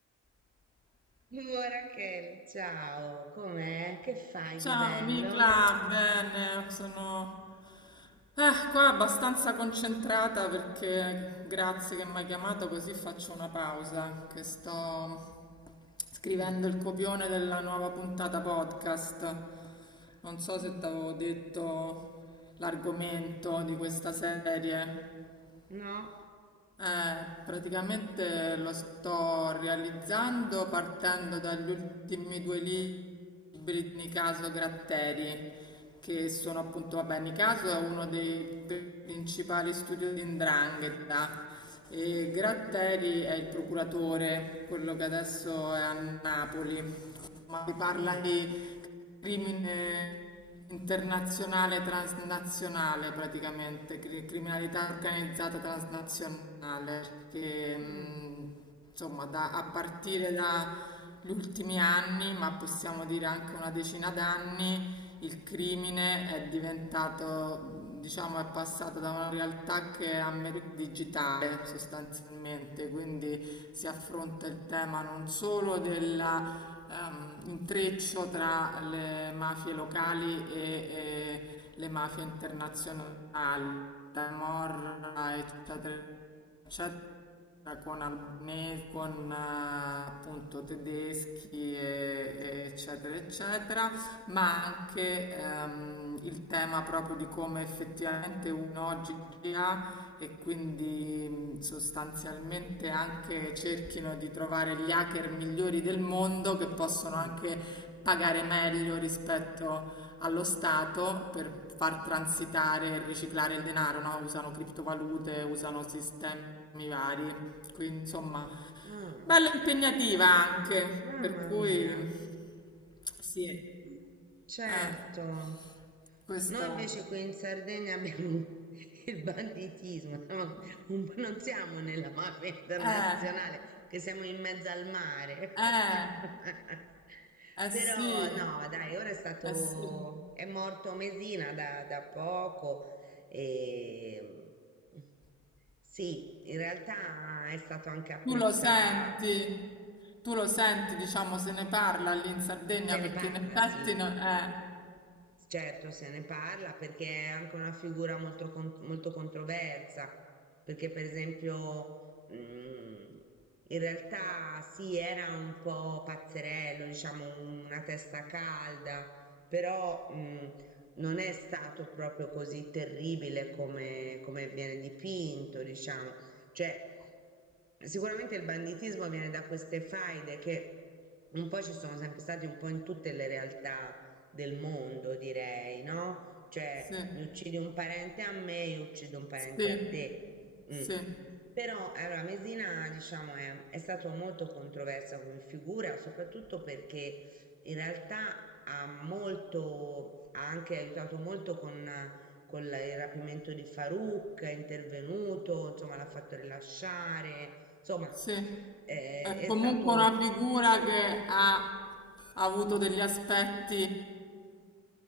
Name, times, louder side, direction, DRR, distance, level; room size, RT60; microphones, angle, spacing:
voice 1, 1.3-5.5 16.3-16.6 20.6-20.9 25.7-26.1 42.1-42.2 47.9-48.2 57.8-58.2 107.2-107.4 118.8-119.3 121.0-122.1 123.8-124.0 124.5-125.6 126.5-128.5 128.7-133.6 133.9-135.5 135.9-144.5 144.9-145.1 145.9-149.1 152.9-153.9 155.5-160.2 160.7-161.9 162.3-163.2 163.7-169.1 169.5-170.7 171.0-176.9 177.8-180.6 181.3-184.0 184.3-186.2 186.5-190.1 190.7-190.9 191.6-207.6 207.8-208.5 208.9-210.1, right 3 dB, 30° right, 6 dB, 2.1 m, -39 dB
voice 2, 4.6-7.3 7.6-8.1 8.4-15.3 16.2-19.7 20.2-22.0 22.6-25.0 26.8-33.0 33.5-48.8 49.2-50.1 50.7-58.5 59.0-83.9 84.1-86.1 86.7-87.0 87.7-111.5 111.8-117.4 117.7-122.2 123.2-123.6 124.7-124.9 126.3-126.9 132.8-133.2 135.6-136.1 137.6-138.4 139.4-139.6 139.8-139.9 148.3-149.5 150.2-154.5 186.9-187.1 189.6-189.8 190.9-191.1 208.3-208.4 209.2-211.7 212.2-213.9, left 1 dB, 15° left, 4 dB, 3.5 m, -33 dB
28.0 x 27.0 x 7.1 m, 2.2 s
cardioid pair, 90°, 30 cm